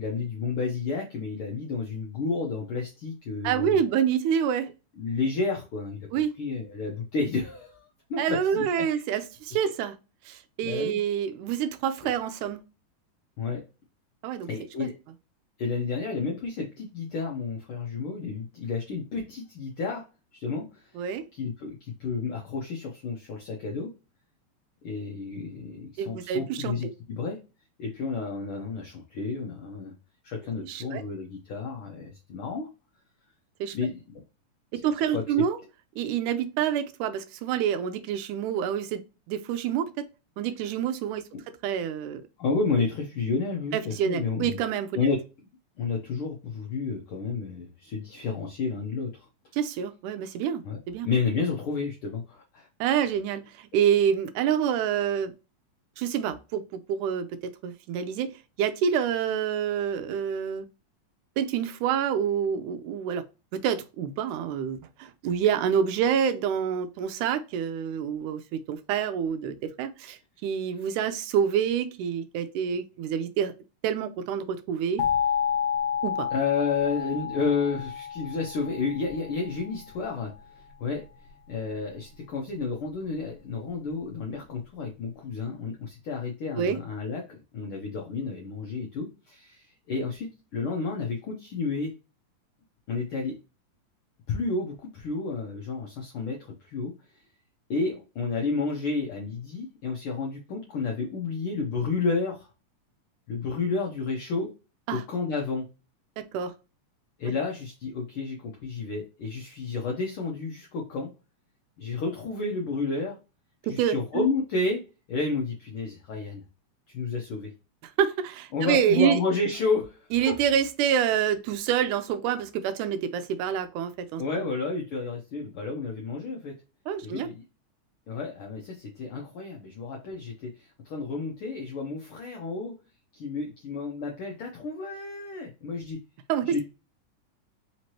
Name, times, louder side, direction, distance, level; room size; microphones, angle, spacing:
voice 1, 0.0-3.8 5.0-6.1 6.4-8.8 9.6-9.7 10.6-11.0 13.4-13.6 14.5-14.9 15.6-20.0 20.3-21.0 21.3-23.9 24.8-27.4 27.8-29.9 30.2-32.7 33.7-34.2 34.7-34.8 35.1-35.4 41.3-41.4 42.4-44.6 44.9-45.2 45.8-49.3 50.6-50.8 51.0-52.7 72.7-72.8 76.3-81.0 81.5-91.9 92.9-93.4 94.3-97.2 97.7-102.5 103.3-104.5 104.9-105.7 107.2-111.1 111.8-113.2 113.6-114.8 115.1-116.4 116.9-117.5 118.5-120.4 124.2-126.6 127.0-127.4 128.1-132.8 133.1-136.0 136.4-136.6, left 4 dB, 90° left, 1.2 m, -31 dB
voice 2, 3.4-4.7 6.1-6.3 8.2-9.9 10.3-12.6 14.2-14.5 14.8-14.9 21.0-21.3 26.0-26.9 30.6-31.0 33.6-33.8 34.7-35.6 36.0-40.1 40.4-41.3 41.6-42.2 43.7-45.0 49.5-50.6 50.9-51.1 52.8-55.3 56.0-60.7 61.4-63.2 63.5-73.5 73.8-75.0 76.0-76.3 86.6-86.8 104.9-105.0 106.2-106.5 113.6-114.3 118.0-119.2 120.1-124.5 126.9-127.3 136.3-136.6, right 8 dB, 85° right, 2.1 m, -27 dB
sound 1, 75.0-79.7, left 8 dB, 75° left, 1.9 m, -30 dB
5.0 x 3.1 x 2.8 m
omnidirectional pair, 3.6 m